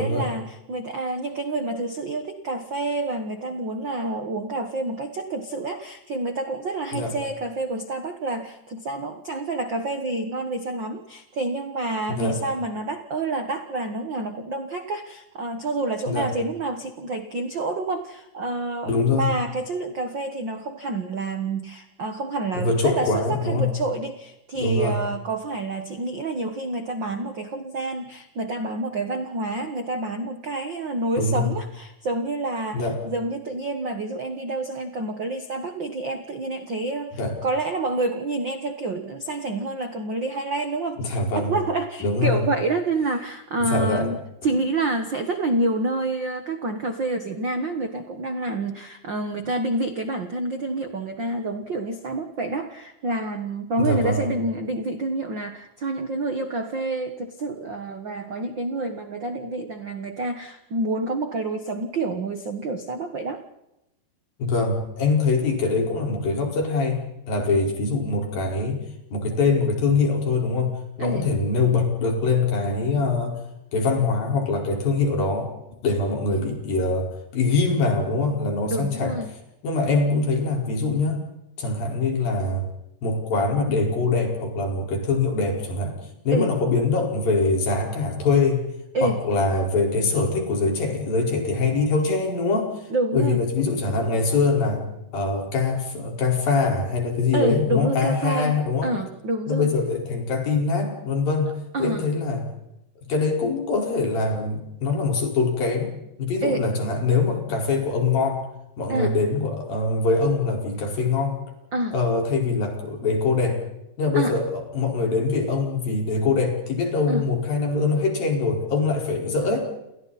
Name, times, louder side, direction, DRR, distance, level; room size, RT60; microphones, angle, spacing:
voice 1, 0.0-44.2 44.4-63.4 71.0-71.3 78.6-79.3 86.3-86.5 88.9-89.2 92.9-93.4 97.3-98.5 98.8-99.7 101.7-102.0 106.4-106.7 108.9-109.1 111.7-112.0 114.1-114.4 117.1-117.2, right 2 dB, 60° right, 7 dB, 1.2 m, -28 dB
voice 2, 18.9-19.3 22.5-23.7 24.6-25.0 31.2-31.5 32.7-33.0 37.1-37.3 41.0-41.5 42.0-42.4 43.6-44.1 53.8-54.3 64.4-68.8 69.1-73.4 73.7-75.5 75.8-77.1 77.3-79.2 79.6-81.3 81.6-82.7 83.0-85.9 86.2-88.6 89.0-94.8 95.1-98.9 99.5-102.5 103.1-105.9 106.2-108.4 108.8-111.4 111.9-113.6 114.0-119.6, left 3 dB, 60° left, 1 dB, 6.5 m, -23 dB
29.5 x 29.0 x 4.3 m, 0.89 s
omnidirectional pair, 4.6 m